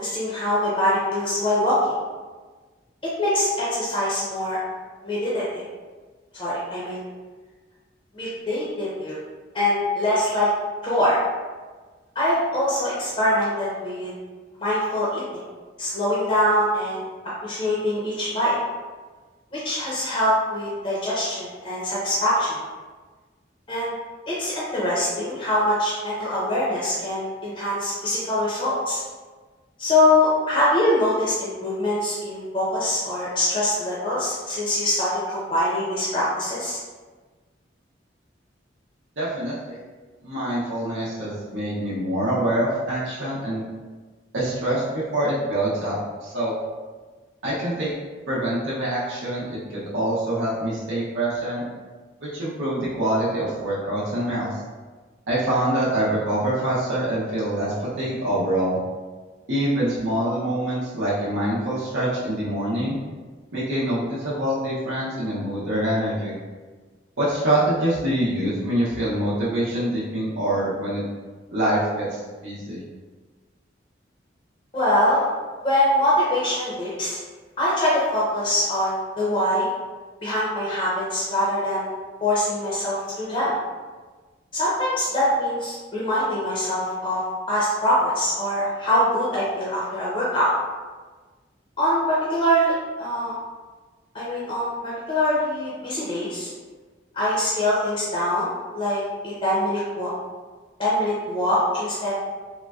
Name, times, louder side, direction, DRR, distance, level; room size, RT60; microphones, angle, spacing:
voice 1, 0.0-1.8 3.2-4.6 5.0-5.6 6.3-7.0 8.1-9.1 9.5-10.5 10.8-11.2 12.1-14.1 14.5-15.4 15.8-17.0 17.4-18.6 19.5-22.6 23.7-23.9 24.3-29.0 29.8-36.8 74.7-75.3 75.6-77.2 77.6-79.7 80.2-81.9 82.2-83.5 84.5-87.2 87.5-90.5 91.8-93.3 94.1-96.5 97.1-100.1 100.8-102.1, left 1 dB, 25° left, -8 dB, 0.5 m, -23 dB
voice 2, 39.2-39.8 40.2-43.6 44.3-46.5 47.4-47.9 48.3-51.7 52.2-54.6 55.3-58.8 59.5-63.0 63.5-66.3 67.2-71.0 71.5-72.8, right 1 dB, 85° right, -9 dB, 0.6 m, -25 dB
3.7 x 2.1 x 2.3 m, 1.4 s
head